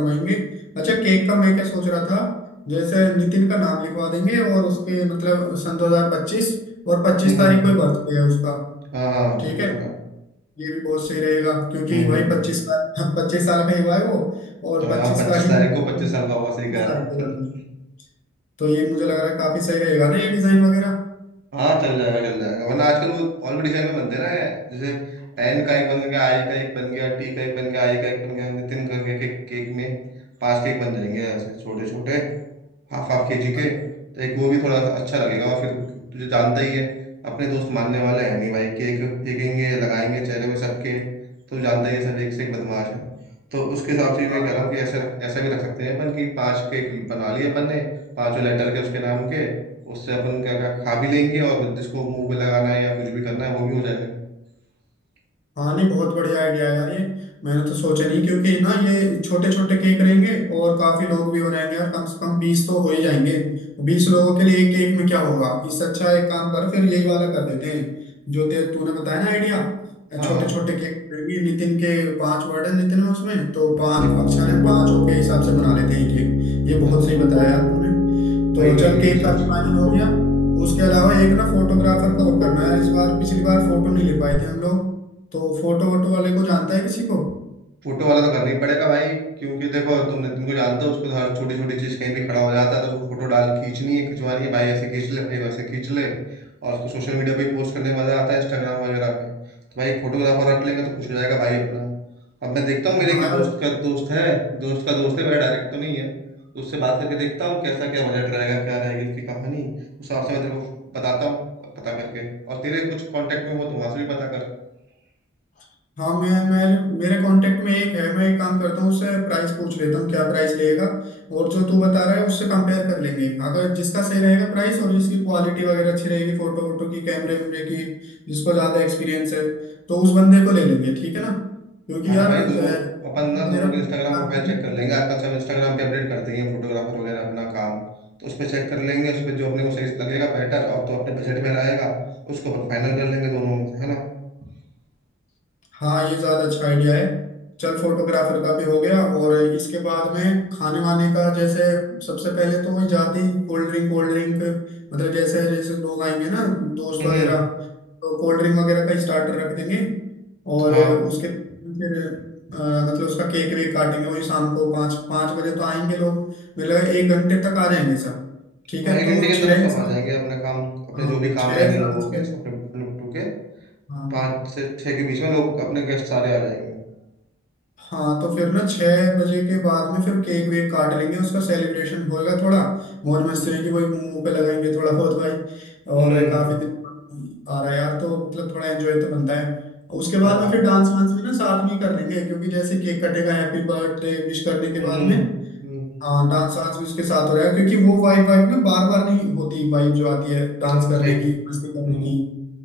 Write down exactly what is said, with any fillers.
करवाएंगे। अच्छा, केक का मैं क्या सोच रहा था, जैसे नितिन का नाम लिखवा देंगे और उसके मतलब सन दो हजार पच्चीस, और पच्चीस हम्म तारीख को बर्थडे है उसका। हाँ हाँ ठीक ठीक है, है। ये भी बहुत सही रहेगा क्योंकि हम्म भाई हम्म। पच्चीस साल पच्चीस साल का ही हुआ है वो, और हाँ पच्चीस का पच्चीस ही तारीख को पच्चीस साल का हुआ, सही कह रहा है। तो ये मुझे लग रहा है काफी सही रहेगा ना ये डिजाइन वगैरह। हाँ चल जाएगा चल जाएगा, वरना आजकल वो और भी डिजाइन में बनते हैं ना ये, जैसे एन का एक बन गया, आई का एक बन गया, टी का एक बन गया, आई का एक बन गया, नितिन का के, के, केक में पांच केक बन जाएंगे ऐसे छोटे छोटे, हाफ हाफ के जी के। तो एक वो भी थोड़ा सा अच्छा लगेगा, और फिर तुझे जानता ही है, अपने दोस्त मानने वाले हैं नहीं भाई, केक फेंकेंगे लगाएंगे चेहरे पे सबके, तो जानता ही है सब एक से एक बदमाश है। तो उसके हिसाब से भी मैं कह रहा हूँ कि ऐसा रख, ऐसा भी रख सकते हैं अपन कि पांच केक बना लिए अपन ने, पांचों लेटर के उसके नाम के, उससे अपन क्या क्या खा भी लेंगे, और जिसको मुंह पे लगाना है या कुछ भी करना है वो भी हो जाएगा। हाँ नहीं, बहुत बढ़िया आइडिया है यार ये। मैंने तो सोचा नहीं, क्योंकि ना ये छोटे छोटे केक रहेंगे और काफी लोग भी हो जाएंगे यार, कम से कम बीस तो हो ही जाएंगे। बीस लोगों के लिए एक केक में क्या होगा, इससे अच्छा एक काम कर, फिर यही वाला कर देते हैं जो ते तूने बताया ना आइडिया। हाँ छोटे हाँ। छोटे केक रहेंगे, नितिन के पांच वर्ड है नितिन में, उसमें तो पांच अक्षर है, पांचों के हिसाब से बना लेते हैं केक। ये बहुत सही बताया यार तूने। वही तो चल, करेंगे केक का भी फाइनल हो गया। उसके अलावा एक ना फोटोग्राफर का और करना है इस बार, पिछली बार फोटो नहीं ले पाए थे हम लोग। तो फोटो वोटो वाले को जानता है किसी को? फोटो वाला तो करना ही पड़ेगा भाई, क्योंकि देखो तुम नितिन को जानते हो, उसको तो हर छोटी छोटी चीज कहीं भी खड़ा हो जाता है तो उसको फोटो डाल खींचनी है, खिंचवानी है, भाई ऐसे खींच ले, भाई वैसे खींच ले, और उसको सोशल मीडिया पे पोस्ट करने में मजा आता है, इंस्टाग्राम वगैरह पे। तो भाई एक फोटोग्राफर रख लेंगे तो कुछ हो जाएगा भाई अपना। अब मैं देखता हूँ, मेरे हाँ एक यार। दोस्त का दोस्त है, दोस्त का दोस्त है मेरा, डायरेक्ट तो नहीं है, तो उससे बात करके देखता हूँ कैसा क्या बजट रहेगा, क्या रहेगी उसकी कहानी, उस हिसाब से मैं तेरे को बताता हूँ पता करके, और तेरे कुछ कांटेक्ट में हो तो वहां से भी पता कर। हाँ, मैं मैं मेरे कांटेक्ट में एक है, मैं एक काम करता हूँ, उससे प्राइस पूछ लेता हूँ क्या प्राइस लेगा, और जो तू बता रहा है उससे कंपेयर कर लेंगे। अगर जिसका सही रहेगा प्राइस और जिसकी क्वालिटी वगैरह अच्छी रहेगी, फोटो वोटो की, कैमरे वैमरे की, जिसको ज़्यादा एक्सपीरियंस है, तो उस बंदे को ले लेंगे, ठीक है ना? क्योंकि हाँ यार भाई, दोनों अ, अपन ना दोनों मेरा के इंस्टाग्राम प्रोफाइल चेक कर लेंगे, आजकल सब इंस्टाग्राम पे अपडेट करते ही हैं फोटोग्राफर वगैरह अपना काम, तो उस पर चेक कर लेंगे, उस पर जो अपने को सही लगेगा बेटर और तो अपने बजट में रहेगा, उसको अपन फाइनल कर लेंगे दोनों में से, है ना। हाँ, ये ज़्यादा अच्छा आइडिया है। चल, फोटोग्राफर का भी हो गया, और इसके बाद में खाने वाने का, जैसे सबसे पहले तो वही जाती कोल्ड ड्रिंक कोल्ड ड्रिंक, मतलब जैसे जैसे लोग आएंगे ना, दोस्त हम्म। वगैरह, तो कोल्ड ड्रिंक वगैरह का स्टार्टर रख देंगे। और हाँ उसके फिर अ, मतलब उसका केक वेक काटेंगे वही शाम को, पाँच पाँच बजे तो आएंगे लोग, मतलब एक घंटे तक आ जाएंगे सब। ठीक हाँ, है, एक घंटे तो के अंदर में छः सब आ सात जाएंगे, अपने काम अपने जो हाँ, भी काम छः रहेंगे सात लोगों के, छः। अपने अपने टू के हाँ पाँच से छः के बीच में लोग अपने गेस्ट सारे आ जाएंगे। हाँ, तो फिर ना छह बजे के बाद में फिर केक वेक काट लेंगे, उसका सेलिब्रेशन होएगा थोड़ा, मौज मस्ती होगी, वही मुंह पे लगाएंगे थोड़ा बहुत भाई। और हम्म। काफी दिन बाद आ रहा है यार, तो मतलब थोड़ा एंजॉय तो बनता है। उसके बाद में हाँ। फिर डांस वांस भी ना साथ में ही कर लेंगे, क्योंकि जैसे केक कटेगा हैप्पी बर्थडे विश करने के बाद में, हम्म हम्म। हाँ डांस वांस भी उसके साथ हो रहा है, क्योंकि वो वाइब वाइब ना बार बार नहीं होती, वाइब जो आती है डांस हाँ करने सही। की, मस्ती करने की। हम्म।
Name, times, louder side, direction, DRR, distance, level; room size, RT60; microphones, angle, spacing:
voice 1, 0.0-2.4 2.7-6.6 6.9-8.6 9.4-9.7 10.6-14.3 14.6-15.6 15.9-16.1 16.9-17.6 18.6-21.0 44.3-44.7 55.6-57.1 57.4-67.9 68.3-69.7 70.1-80.2 80.5-84.9 85.3-87.3 103.0-103.5 116.0-129.6 129.9-131.4 131.9-132.8 133.3-133.8 134.1-134.7 145.7-147.2 147.6-154.6 154.9-157.5 158.0-160.0 160.5-161.3 161.6-162.2 162.5-166.2 166.6-168.1 168.7-169.8 170.9-171.2 171.5-172.3 173.9-174.4 177.8-186.7 187.1-189.6 189.9-195.3 196.0-202.3, left 1 dB, 35° left, 0 dB, 0.4 m, -20 dB
voice 2, 7.2-7.6 8.9-9.9 11.9-12.4 14.8-17.1 21.5-25.0 25.4-30.0 30.4-32.3 32.9-33.8 34.1-35.8 36.1-36.9 37.2-41.0 41.5-43.0 43.5-47.9 48.2-49.5 49.9-54.2 70.2-70.5 73.9-74.1 76.8-77.1 78.5-79.3 87.8-96.1 96.6-99.3 99.8-101.9 102.4-106.1 106.5-109.7 110.0-110.7 110.9-111.4 111.8-114.4 132.1-132.7 133.0-137.8 138.2-141.9 142.3-144.0 157.0-157.3 160.6-161.0 168.8-173.3 174.1-176.8 183.4-183.5 186.0-186.5 190.2-190.5 194.8-195.3 195.6-195.9 200.6-201.2 201.8-202.2, right 2 dB, 50° right, 0 dB, 0.5 m, -22 dB
Piano, 74.0-84.3, left 3 dB, 85° left, 0.6 m, -19 dB
2.8 x 2.1 x 2.5 m, 0.90 s
head